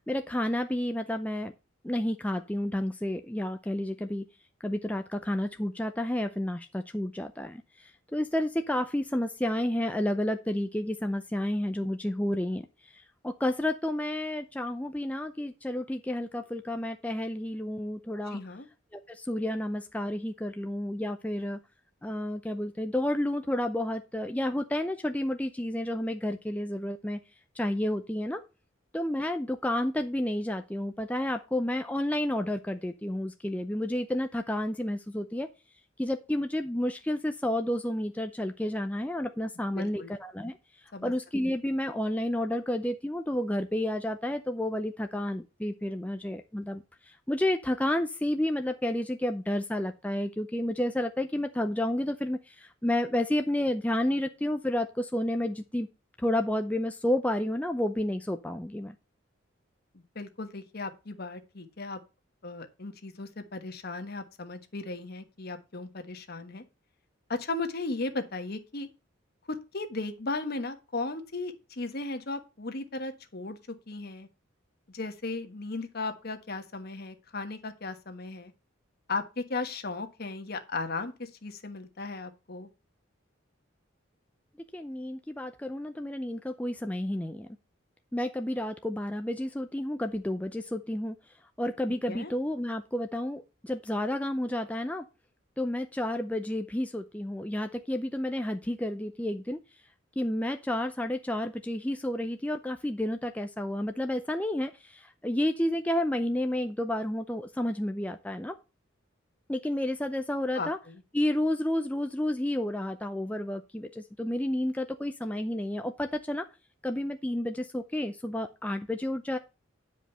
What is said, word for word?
मेरा खाना भी मतलब मैं नहीं खाती हूँ ढंग से, या कह लीजिए कभी कभी तो रात का खाना छूट जाता है या फिर नाश्ता छूट जाता है। तो इस तरह से काफ़ी समस्याएँ हैं, अलग-अलग तरीके की समस्याएँ हैं जो मुझे हो रही हैं। और कसरत तो मैं चाहूँ भी ना कि चलो ठीक है, हल्का-फुल्का मैं टहल ही लूँ थोड़ा, जी हाँ। या फिर सूर्य नमस्कार ही कर लूँ, या फिर अ, क्या बोलते हैं, दौड़ लूँ थोड़ा बहुत, या होता है ना छोटी-मोटी चीज़ें जो हमें घर के लिए ज़रूरत में चाहिए होती हैं ना, तो मैं दुकान तक भी नहीं जाती हूँ। पता है आपको, मैं ऑनलाइन ऑर्डर कर देती हूँ उसके लिए भी। मुझे इतना थकान-सी महसूस होती है कि जबकि मुझे मुश्किल से सौ दो सौ मीटर चल के जाना है और अपना सामान बिल्कुल, लेकर आना है, समझ और उसके सकती लिए हूँ। भी मैं ऑनलाइन ऑर्डर कर देती हूँ, तो वो घर पे ही आ जाता है, तो वो वाली थकान भी फिर मुझे मतलब मुझे थकान से भी मतलब कह लीजिए कि अब डर-सा लगता है, क्योंकि मुझे ऐसा लगता है कि मैं थक जाऊँगी तो फिर मैं मैं वैसे ही अपने ध्यान नहीं रखती हूँ, फिर रात को सोने में जितनी थोड़ा बहुत भी मैं सो पा रही हूँ ना, वो भी नहीं सो पाऊँगी मैं। बिल्कुल, देखिए आपकी बात ठीक है, आप अ, इन चीज़ों से परेशान हैं, आप समझ भी रही हैं कि आप क्यों परेशान हैं। अच्छा मुझे ये बताइए कि खुद की देखभाल में ना कौन-सी चीज़ें हैं जो आप पूरी तरह छोड़ चुकी हैं? जैसे नींद का आपका क्या समय है? खाने का क्या समय है? आपके क्या शौक हैं या आराम किस चीज़ से मिलता है आपको? देखिए, नींद की बात करूँ ना, तो मेरा नींद का कोई समय ही नहीं है। मैं कभी रात को बारह बजे सोती हूँ, कभी दो बजे सोती हूँ, और ठीक कभी-कभी है। तो मैं आपको बताऊँ, जब ज़्यादा काम हो जाता है ना, तो मैं चार बजे भी सोती हूँ। यहाँ तक कि अभी तो मैंने हद ही कर दी थी एक दिन, कि मैं चार साढ़े चार बजे ही सो रही थी, और काफ़ी दिनों तक ऐसा हुआ। मतलब ऐसा नहीं है, ये चीज़ें क्या है, महीने में एक दो बार हों तो समझ में भी आता है ना। लेकिन मेरे साथ ऐसा हो रहा था वाक़ई। कि ये रोज़-रोज़, रोज़-रोज़ ही हो रहा था ओवरवर्क की वज़ह से, तो मेरी नींद का तो कोई समय ही नहीं है, और पता चला कभी मैं तीन बजे सो के सुबह आठ बजे उठ जा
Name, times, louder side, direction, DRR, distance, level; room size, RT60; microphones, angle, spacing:
voice 1, 0.1-1.5 1.8-4.2 4.6-12.6 12.9-18.4 18.9-21.6 22.0-27.2 27.6-28.4 28.9-35.5 36.0-40.6 41.0-55.9 56.2-58.9 84.7-87.5 88.1-91.2 91.6-95.1 95.6-99.6 100.2-108.6 109.5-110.8 111.1-116.5 116.8-119.4, left 1 dB, 5° left, 6 dB, 0.5 m, -31 dB
voice 2, 18.3-18.7 39.7-40.1 40.9-41.1 59.9-62.0 62.4-66.6 67.3-68.9 69.5-74.3 74.9-78.5 79.1-82.7 92.1-92.3 110.5-111.0, left 3 dB, 50° left, 7 dB, 1.4 m, -36 dB
10.0 x 5.2 x 5.5 m, 0.29 s
head